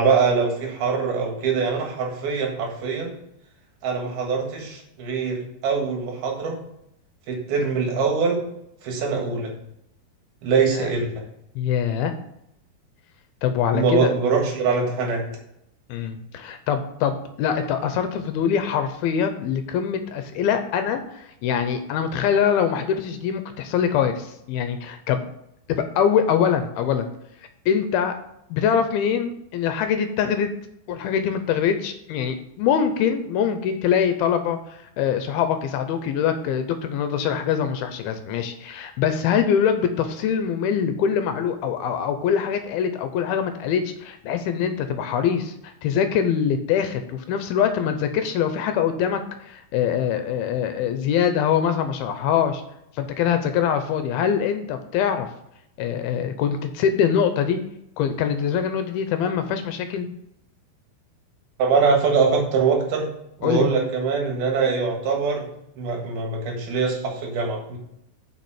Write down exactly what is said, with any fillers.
بقى لو في حر او كده. يعني انا حرفيا حرفيا انا ما حضرتش غير اول محاضرة في الترم الاول في سنة اولى، ليس الا. ياه. طب وعلى وما كده. ب- بروحش غير على امتحانات. مم. طب طب لا، انت اثرت فضولي حرفيا لقمه اسئله. انا يعني انا متخيل انا لو ما حضرتش دي ممكن تحصل لي كوارث يعني. كب تبقى اول اولا اولا انت بتعرف منين ان الحاجه دي اتاخدت والحاجه دي ما اتاخدتش؟ يعني ممكن ممكن تلاقي طلبه آه، صحابك يساعدوك يقولوا لك آه، دكتور النهارده شرح كذا وما شرحش كذا، ماشي. بس هل بيقولوا لك بالتفصيل الممل لكل معلومه او او او كل حاجه اتقالت او كل حاجه ما اتقالتش، بحيث ان انت تبقى حريص تذاكر اللي اتاخد وفي نفس الوقت ما تذاكرش لو في حاجه قدامك آه، آه، آه، آه، زياده هو مثلا ما شرحهاش، فانت كده هتذاكرها على الفاضي؟ هل انت بتعرف آه، آه، كنت تسد النقطة دي؟ كن- كانت بالنسبة لك النقطة دي تمام ما فيهاش مشاكل؟ طب انا هفاجئك اكتر واكتر قول واقول لي. لك كمان ان انا يعتبر ما, ما, ما كانش ليا اصحاب في الجامعة.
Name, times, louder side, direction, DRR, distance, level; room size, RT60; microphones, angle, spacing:
voice 1, 0.0-3.1 3.8-6.6 7.3-8.4 8.8-9.5 10.4-11.2 13.7-15.2 61.6-63.1 63.4-65.5 65.8-67.8, right 5 dB, 70° right, 1 dB, 3.4 m, -23 dB
voice 2, 11.6-12.1 13.4-14.1 15.9-25.2 25.7-27.1 27.7-28.2 28.5-30.5 30.9-52.6 53.0-55.3 55.8-57.6 58.0-60.1 63.4-63.7, left 8 dB, 80° left, 8 dB, 2.4 m, -23 dB
6.8 x 6.0 x 4.8 m, 0.79 s
omnidirectional pair, 4.7 m